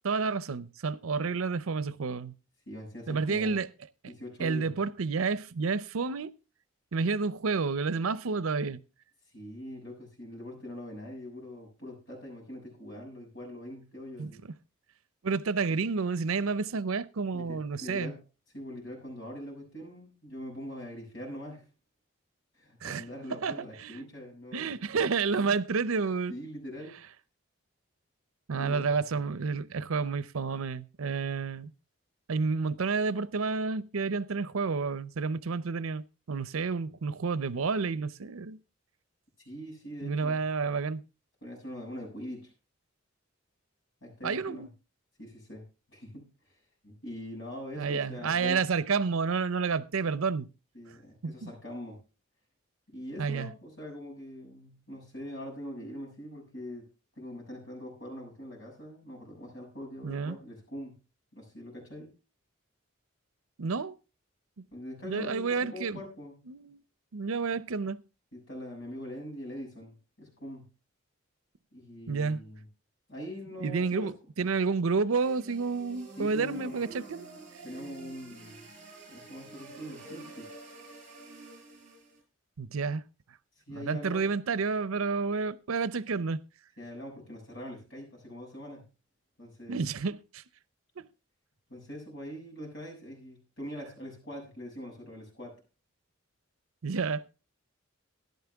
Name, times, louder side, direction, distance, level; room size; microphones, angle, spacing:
voice 1, 0.0-2.3 3.1-3.7 4.4-6.3 6.9-8.8 14.2-14.3 15.2-18.1 22.8-23.0 23.4-23.5 23.8-23.9 24.5-26.4 28.5-31.7 32.3-38.6 40.0-41.0 44.2-44.7 47.8-50.5 51.2-51.5 53.2-53.5 60.0-60.4 63.6-64.0 65.0-66.0 66.5-66.8 67.1-68.0 72.1-72.4 73.6-77.3 82.6-83.0 83.8-86.4 89.7-90.4 96.8-97.2, right 4 dB, 90° right, 0.6 m, -30 dB
voice 2, 2.7-3.6 4.1-4.7 9.3-14.4 17.3-18.2 18.5-21.7 22.5-24.8 26.3-27.0 28.6-29.1 39.4-40.4 41.4-42.5 44.0-44.7 45.2-46.6 46.8-48.6 50.7-52.0 52.9-56.9 57.2-61.0 61.3-62.1 64.7-66.4 68.3-70.7 71.7-72.7 73.1-74.1 76.2-76.9 77.6-78.7 79.1-80.5 83.7-84.3 86.8-88.9 89.4-89.9 91.7-95.5, equal, 65° left, 7.3 m, -43 dB
sound 1, 75.1-82.2, right 2 dB, 35° right, 6.4 m, -48 dB
13.5 x 11.0 x 3.5 m
head